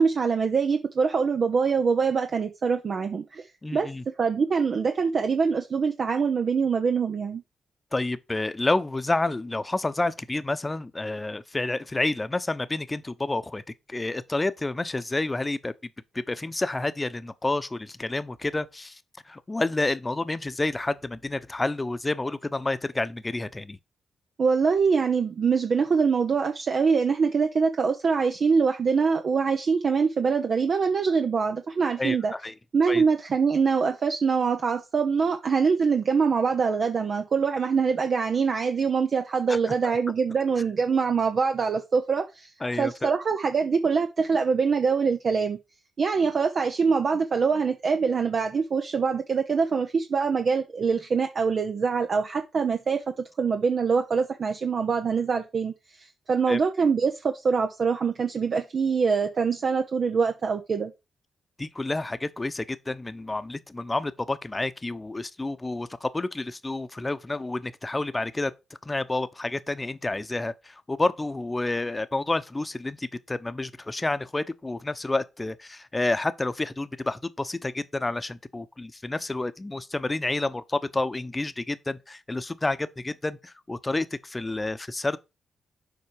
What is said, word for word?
مش على مزاجي كنت باروح أقول لبابايا، وبابايا بقى كان يتصرّف معاهم، إمم، بس إمم. فدي كان ده كان تقريبًا أسلوب التعامل ما بيني وما بينهم يعني. طيب لو زعل لو حصل زعل كبير مثلًا آآ في الع في العيلة مثلًا ما بينِك أنتِ وبابا وأخواتِك، آآ الطريقة بتبقى ماشية إزاي؟ وهل يبقى ب ب بيبقى في مساحة هادية للنقاش وللكلام وكده، والّا الموضوع بيمشي إزاي لحد ما الدنيا تتحل وزي ما بيقولوا كده المَيّة ترجع لمجاريها تاني؟ والله يعني مش بناخد الموضوع قفش أوي، لإن إحنا كده، كده كأسرة عايشين لوحدنا، وعايشين كمان في بلد غريبة ما لناش غير بعض، فإحنا أيوه عارفين ده، ده حقيقي، كويس. مهما اتخانقنا وقفشنا واتعصبنا هننزل نتجمّع مع بعض على الغدا، ما كل واحد ما إحنا هنبقى جعانين عادي ومامتي هتحضّر الغدا عادي جدًا ونتجمّع مع بعض على السفرة، أيوه فاهم. فبصراحة الحاجات دي كلّها بتخلق ما بيننا جو للكلام، يعني خلاص عايشين مع بعض فاللي هو هنتقابل هنبقى قاعدين في وش بعض كده، كده، فما فيش بقى مجال للخناق أو للزعل أو حتى مسافة تدخل ما بيننا، اللي هو خلاص إحنا عايشين مع بعض هنزعل فين؟ فالموضوع كان بيصفى بسرعة بصراحة، ما كانش بيبقى في تنشنة طول الوقت أو كده. دي كلّها حاجات كويسة جدًا من معاملت من معاملة باباكِ معاكِ وأسلوبه وتقبُّلِك للأسلوب وفي الأ وفي ن وإنِّك تحاولي بعد كده تقنعي بابا بحاجات تانية أنتِ عايزاها، وبرضه موضوع الفلوس اللي أنتِ بت م مش بتحوشيها عن إخواتِك، وفي نفس الوقت آآ حتى لو في حدود بتبقى حدود بسيطة جدًا علشان تبقوا كل في نفس الوقت مستمرين عيلة مرتبطة وengaged جدًا، الأسلوب ده عجبني جدًا، وطريقتِك في ال في السرد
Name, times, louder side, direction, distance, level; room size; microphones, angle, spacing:
voice 1, 0.0-3.4 3.7-3.9 4.2-7.4 24.4-32.3 32.7-42.5 42.8-45.6 46.0-53.0 53.4-60.9, right 5 dB, 55° right, 0.9 m, -24 dB
voice 2, 3.6-4.0 7.9-13.6 13.9-15.7 16.1-19.0 19.3-23.8 32.0-32.5 32.9-33.0 39.5-39.6 39.8-39.9 42.6-43.1 56.5-56.6 61.6-68.5 68.8-85.2, left 2 dB, 25° left, 0.9 m, -29 dB
7.1 x 4.8 x 4.8 m
supercardioid pair, 50°, 0 cm